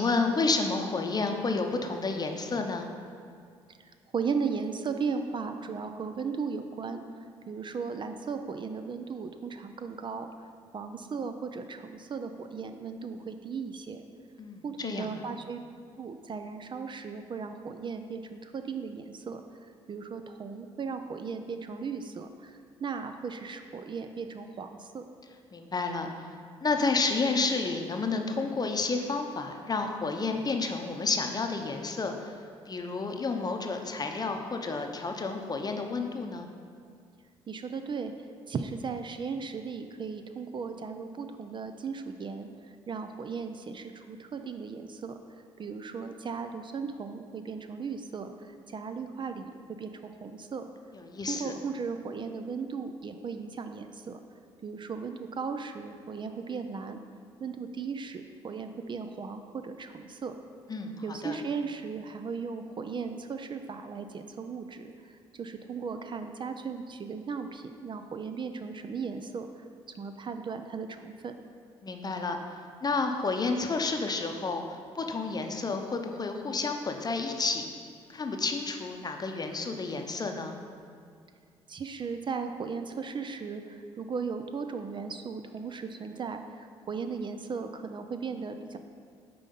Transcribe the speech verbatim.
问为什么火焰会有不同的颜色呢？火焰的颜色变化主要和温度有关，比如说蓝色火焰的温度通常更高，黄色或者橙色的火焰温度会低一些。不同的化学元素在燃烧时会让火焰变成特定的颜色，比如说铜会让火焰变成绿色，钠会使火焰变成黄色。明白了。那在实验室里，能不能通过一些方法让火焰变成我们想要的颜色？比如用某种材料或者调整火焰的温度呢？你说的对，其实在实验室里可以通过加入不同的金属盐，让火焰显示出特定的颜色。比如说加硫酸铜会变成绿色，加氯化锂会变成红色。有意思。通过控制火焰的温度也会影响颜色。比如说温度高时，火焰会变蓝；温度低时，火焰会变黄或者橙色。嗯，好的。有些实验室还会用火焰测试法来检测物质，就是通过看家具取的样品，让火焰变成什么颜色，从而判断它的成分。明白了。那火焰测试的时候，不同颜色会不会互相混在一起，看不清楚哪个元素的颜色呢？其实，在火焰测试时，如果有多种元素同时存在，火焰的颜色可能会变得比较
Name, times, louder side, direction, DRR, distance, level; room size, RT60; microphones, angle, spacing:
voice 1, 0.0-2.9 14.4-15.2 25.5-26.3 26.6-32.3 32.7-36.5 50.9-51.5 60.7-61.4 71.8-72.4 72.8-77.6 78.1-80.6, left 3 dB, 30° left, 4 dB, 0.7 m, -30 dB
voice 2, 3.8-7.0 7.5-10.3 10.7-14.0 14.6-15.6 16.0-19.4 19.9-25.0 37.5-38.1 38.5-42.5 42.9-45.2 45.6-49.5 49.8-50.7 51.3-54.2 54.6-57.0 57.4-60.3 61.0-64.9 65.3-69.5 69.9-71.3 81.7-88.8, right 5 dB, 40° right, 7 dB, 0.5 m, -36 dB
5.5 x 4.1 x 5.4 m, 2.3 s
hypercardioid pair, 55°, 12 cm